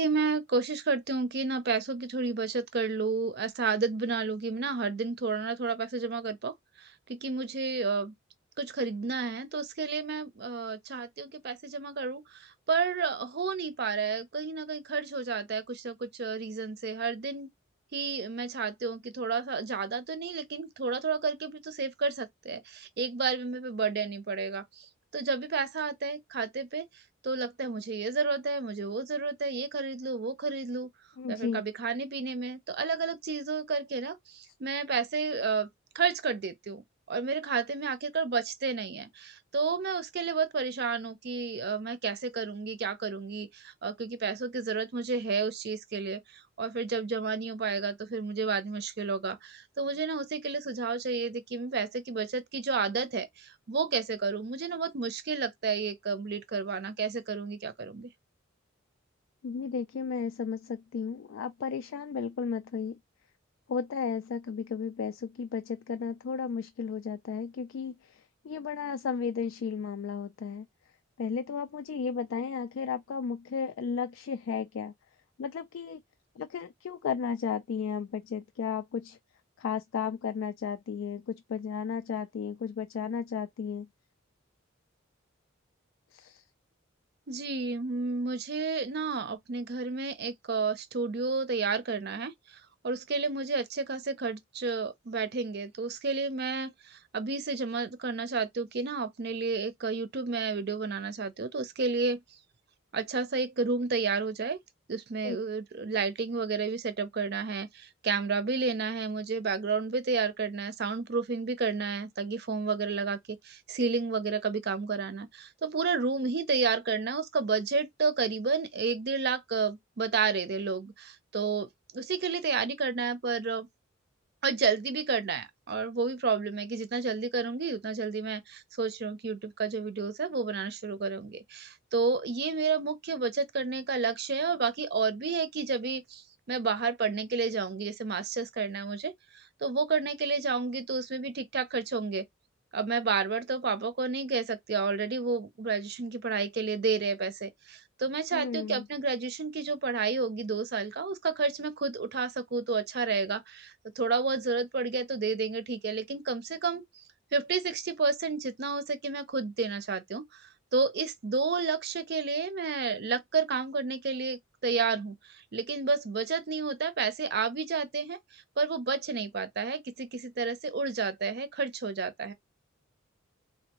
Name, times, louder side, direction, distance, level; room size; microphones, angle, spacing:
voice 1, 0.0-6.9 7.2-8.1 8.6-17.5 17.9-24.9 25.1-26.9 27.2-30.9 31.3-35.7 35.9-58.1 87.3-92.3 92.8-102.2 102.9-104.6 104.9-123.7 124.4-142.2 142.7-157.0 157.3-160.4 160.7-172.3, right 4 dB, 50° right, 0.5 m, -31 dB
voice 2, 31.2-31.6 59.4-63.0 63.7-70.7 71.2-74.9 75.4-76.0 76.4-79.2 79.6-83.9 86.1-86.4 105.2-105.4 148.3-148.9, left 6 dB, 70° left, 0.3 m, -34 dB
3.4 x 2.4 x 2.9 m
head